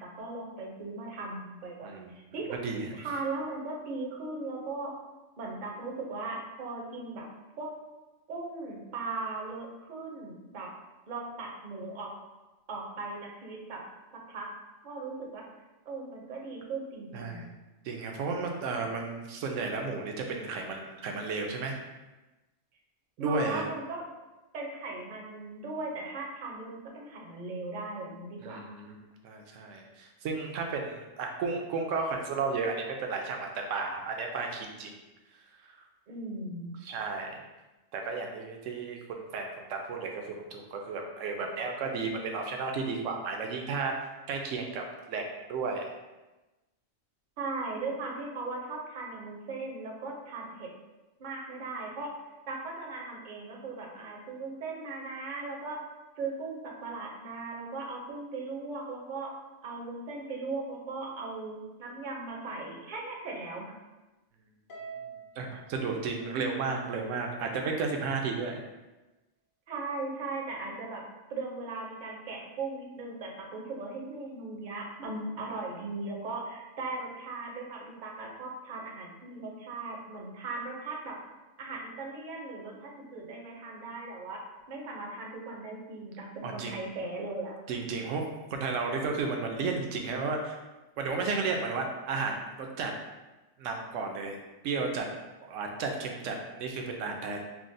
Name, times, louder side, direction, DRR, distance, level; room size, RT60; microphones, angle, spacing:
voice 1, 0.0-4.9 5.4-7.3 7.6-7.7 8.3-10.7 11.1-12.1 12.7-13.8 14.1-14.5 14.8-15.4 15.9-17.5 23.2-24.0 24.5-28.7 36.1-36.7 47.4-50.7 51.2-52.2 52.5-55.8 56.2-59.3 59.6-63.7 69.7-71.0 71.3-81.2 81.6-84.4 84.7-87.5, right 3 dB, 50° right, -1 dB, 0.7 m, -38 dB
voice 2, 2.5-2.9 17.1-17.5 17.8-21.8 23.2-23.6 28.4-29.0 29.2-34.9 36.8-37.4 37.9-43.9 44.3-45.9 65.4-68.6 86.4-86.8 87.7-88.2 88.5-90.6 91.0-92.9 93.6-94.4 94.6-95.1 95.5-97.4, right 4 dB, 75° right, 2 dB, 1.0 m, -33 dB
Harp, 64.7-67.2, right 5 dB, 50° left, 0.8 m, -47 dB
5.8 x 2.0 x 2.6 m, 1.1 s
omnidirectional pair, 1.3 m